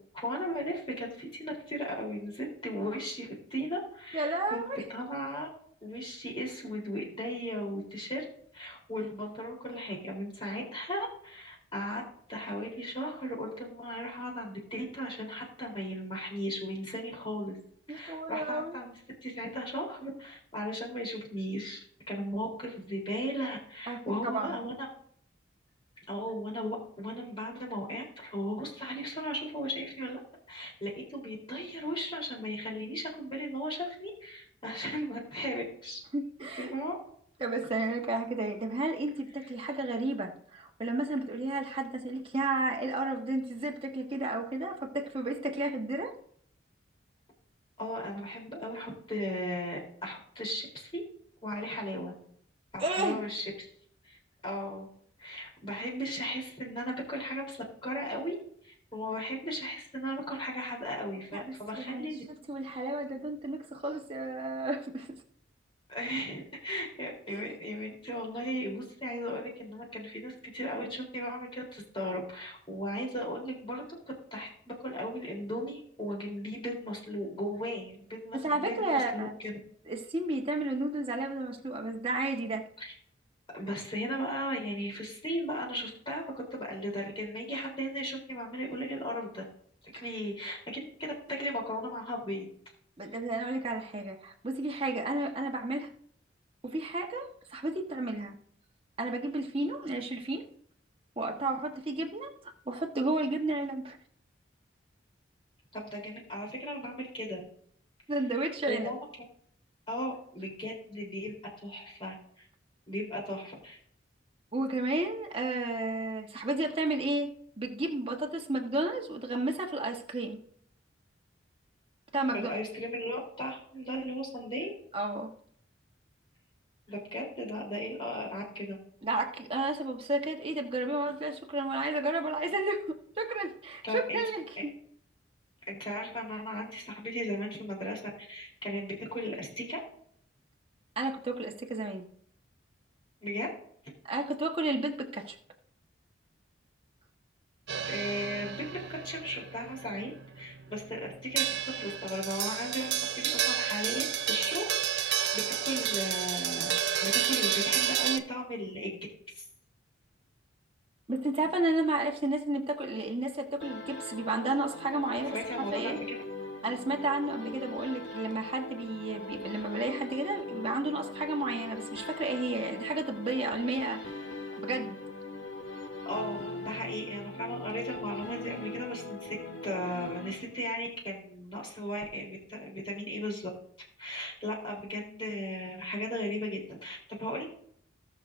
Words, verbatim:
وانا بلف كانت في طينة كتير قوي، نزلت بوشي في الطينة. يا كنت لهوي. طالعة وشي اسود وايديا والتيشيرت والبنطلون كل حاجة. من ساعتها قعدت حوالي شهر قلت لماما هروح اقعد عند التيتا عشان حتى ما يلمحنيش وينساني خالص. رحت قعدت عند ستي ساعتها شهر علشان ما يشوفنيش. كان موقف زبالة. اكيد وهو بقى طبعا. وانا اه وانا و... وانا بعد ما وقعت هو بص عليه بسرعة اشوف هو شايفني ولا لا. لقيته بيطير وشه عشان ما يخلينيش اخد بالي ان هو شافني عشان ما اتحرقش. فاهمة؟ بس انا لك على كده، طب هل انت بتاكلي حاجه غريبه ولما مثلا بتقوليها لحد تقولك يا ايه القرف ده، انت ازاي بتاكلي كده او كده، فبتاكلي فبقيتي تاكليها في الدرة؟ اه انا بحب اوي احط احط الشيبسي وعليه حلاوة او حلاوة ايه؟ بالشيبسي. اه بحبش احس ان انا باكل حاجة مسكرة قوي، وما بحبش احس ان انا باكل حاجة حادقة قوي. ف... لا بس يعني فبخلي الشيبسي والحلاوه ده دونت ميكس خالص يا يا يا بنتي والله بصي عايزه اقول لك ان انا كان في ناس كتير قوي تشوفني بعمل كده تستغرب. وعايزه اقول لك برضه كنت احب باكل قوي الاندومي وجنبيه بيض مسلوق جواه بيض بس مس... على بيض فكره مسلوق كده. الصين بيتعملوا النودلز عليها بيضة مسلوقه، بس ده عادي ده. بس هنا بقى يعني في الصين بقى انا شفتها فكنت بقلدها، لكن لما يجي حد هنا يشوفني بعملها يقول لي ايه القرف ده تاكلي اكيد كده بتاكلي مكرونه معاها بيض. بس ده انا اقول لك على حاجه، بصي في حاجه انا انا بعملها وفي حاجه صاحبتي بتعملها. انا بجيب الفينو، العيش الفينو، واقطعه واحط فيه جبنه، واحط جوه الجبنه عنب. طب ده جامد على فكره انا بعمل كده. سندوتش عنب. وماما كان اه بجد بيبقى تحفة. بيبقى تحفة. وكمان آه صاحبتي بتعمل ايه، بتجيب بطاطس ماكدونالدز وتغمسها في الايس كريم بتاع ماكدونالدز. الايس كريم اللي هو بتاع ده اللي هو صندوق. اه. ده بجد ده ده ايه القرعة كده. لا عك- انا اسفه بس هي كانت ايه ده بجربيها، وقلت لها شكرا ولا عايزه اجرب ولا عايزه أدوق. شكرا. طب شكرا انت لك. انت عارفة ان انا عندي صاحبتي زمان في المدرسة كانت بتاكل الاستيكة. انا كنت باكل استيكه زمان. بجد. انا كنت باكل البيض بالكاتشب. آه، بيت بالكاتشب شفتها ساعات. بس الاستيكة كنت بستغربها. وانا عندي واحدة صاحبتي اصلا حاليا في الشغل بتاكل آه، بتاكل بتحب قوي طعم الجبس. بس انت عارفه ان انا ما عرفت الناس اللي بتاكل الناس اللي بتاكل الجبس بيبقى عندها نقص في حاجه معينه، بس سمعتي مش عن عارفه الموضوع ده قبل ايه. كده؟ انا سمعت عنه قبل كده، بقول لك لما حد بي... بي... لما بلاقي حد كده بيبقى عنده نقص في حاجه معينه، بس مش فاكره ايه هي، يعني دي حاجه طبيه علميه بجد. اه ده حقيقي انا فعلا قريت المعلومة دي قبل كده بس نسيت آه، نسيت يعني كان نقص هو فيت- فيتامين ايه بالظبط. لا بجد آه، حاجات غريبة جدا. طب هقول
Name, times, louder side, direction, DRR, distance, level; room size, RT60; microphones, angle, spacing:
voice 1, 0.2-4.6 4.9-5.5 5.8-8.3 8.5-12.0 12.3-17.6 17.9-18.9 19.2-21.8 22.1-24.9 26.1-30.2 30.5-36.0 36.6-37.0 47.8-51.0 51.4-52.1 52.7-53.7 54.0-54.9 55.2-58.3 58.6-62.2 65.9-73.8 74.3-74.5 74.8-79.6 82.8-82.9 83.5-89.4 89.9-92.5 105.7-107.4 108.4-109.0 109.9-112.1 112.9-113.8 122.3-124.7 126.9-128.8 133.8-134.2 135.7-139.8 143.2-143.5 147.9-159.1 159.4-159.5 165.3-166.2 176.1-179.4 179.6-183.5 184.0-187.5, equal, 30° left, -1 dB, 3.6 m, -36 dB
voice 2, 4.1-4.8 17.9-18.8 23.9-24.6 36.1-36.7 37.4-46.1 52.8-53.2 61.3-62.1 62.5-65.2 67.3-67.5 78.3-79.5 79.9-82.7 89.9-90.0 93.0-95.9 96.6-98.3 99.0-100.5 101.2-102.3 102.7-104.0 108.1-108.9 114.5-117.3 117.6-120.4 122.1-122.5 124.9-125.3 129.0-134.7 141.0-142.1 144.0-145.3 161.1-166.0 166.6-174.0 174.6-175.0, right 2 dB, 30° right, 1 dB, 1.3 m, -32 dB
sound 1, 147.7-158.2, right 9 dB, 65° right, 0.6 m, -31 dB
sound 2, 163.6-180.8, left 2 dB, 85° left, 1.8 m, -41 dB
19.0 x 6.3 x 2.6 m, 0.62 s
head